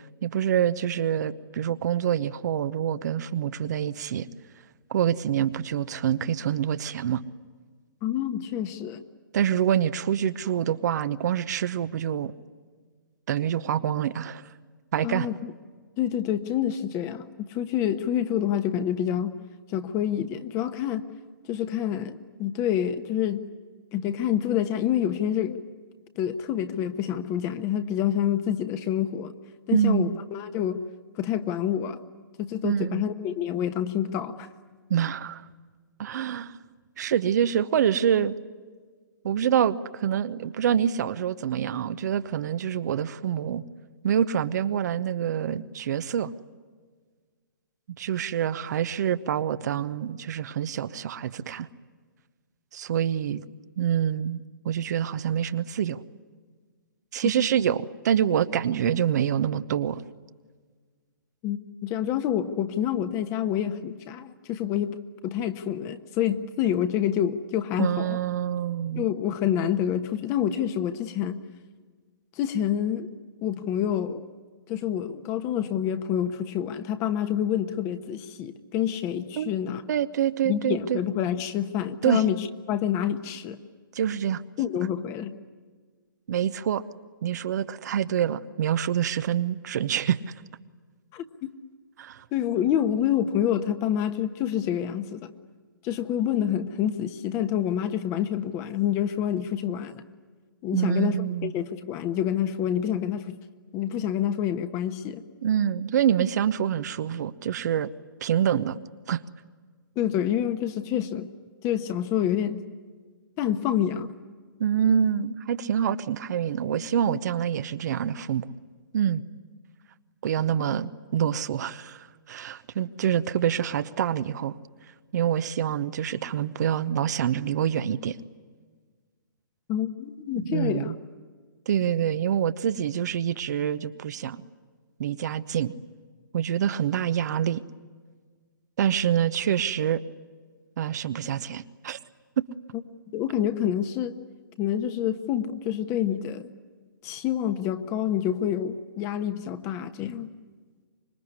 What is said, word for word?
你不是就是比如说工作以后，如果跟父母住在一起，过个几年不就存可以存很多钱吗？哦，确实。但是如果你出去住的话，你光是吃住不就等于就花光了呀，白干。啊，对对对，真的是这样。出去出去住的话，就感觉比较比较亏一点，主要看就是看你对，就是感觉看你住在家，因为有些人是的特别特别不想住家里，他比较想有自己的生活。但像我嗯爸妈就不太管我，就最多嘴巴嗯，上念一念，我也当听不到。那是的确是，或者是我不知道，可能不知道你小时候怎么样啊？我觉得可能就是我的父母没有转变过来那个角色，就是还是把我当就是很小的小孩子看，所以嗯，我就觉得好像没什么自由。其实是有，但就我感觉就没有那么多。嗯，这样主要是我我平常我在家我也很宅，就是我也不不太出门，所以自由这个就就还好，就嗯我很难得出去。但我确实我之前之前我朋友就是我高中的时候约朋友出去玩，他爸妈就会问特别仔细，跟谁去哪儿，对对对几对对点回不回来吃饭，在外面对，吃的话在哪里吃，就是这样，什么时候会回来。没错，你说的可太对了，描述的十分准确。对，我因为我因为我朋友他爸妈就就是这个样子的，就是会问的很很仔细，但但我妈就是完全不管，然后你就说你出去玩，你想跟他说你跟嗯谁出去玩，你就跟他说，你不想跟他出去，你不想跟他说也没关系。嗯，所以你们相处很舒服，就是平等的。对对，因为就是确实就是小时候有点半放养。嗯，还挺好，挺开明的。我希望我将来也是这样的父母。嗯，不要那么啰嗦，就就是特别是孩子大了以后，因为我希望就是他们不要老想着离我远一点。哦，这样。嗯，对对对，因为我自己就是一直就不想离家近，我觉得很大压力，但是呢，确实，呃，省不下钱。我感觉可能是，可能就是父母就是对你的期望比较高，你就会有压力比较大这样。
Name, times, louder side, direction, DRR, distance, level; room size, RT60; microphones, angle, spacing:
voice 1, 0.2-4.3 4.9-7.2 9.3-12.3 13.3-14.4 14.9-15.3 29.7-30.2 32.6-33.0 34.9-35.4 36.0-36.6 37.0-38.3 39.2-43.6 44.0-46.3 48.0-51.7 52.7-53.4 53.8-54.4 54.6-56.0 57.1-60.0 67.8-69.0 79.4-79.5 79.9-81.0 82.0-82.2 83.9-84.4 86.3-86.8 87.2-90.2 92.0-92.2 100.7-101.5 105.4-107.9 108.2-108.8 109.1-109.2 114.6-118.5 118.9-119.2 120.2-124.6 125.1-128.2 130.3-130.9 131.7-134.4 135.0-135.7 136.3-137.6 138.8-140.0 140.8-142.0 142.4-142.5, right 9 dB, 50° right, 12 dB, 0.9 m, -26 dB
voice 2, 8.0-9.0 15.0-15.5 16.0-19.4 19.7-21.0 21.5-23.4 23.9-25.6 26.2-29.3 29.7-30.8 31.2-32.0 32.4-34.5 57.2-57.3 61.4-65.0 65.2-68.2 69.0-71.4 72.4-73.1 73.4-74.2 74.7-79.8 80.4-83.6 84.6-85.3 91.1-91.5 92.3-95.3 95.8-100.0 100.6-103.4 103.7-105.2 110.0-111.3 111.6-112.6 113.4-114.1 129.7-130.9 143.1-144.1 144.6-146.5 147.0-150.3, left 10 dB, 25° left, 10 dB, 1.2 m, -27 dB
25.5 x 21.5 x 9.7 m, 1.5 s
figure-of-eight pair, 130°, 12 cm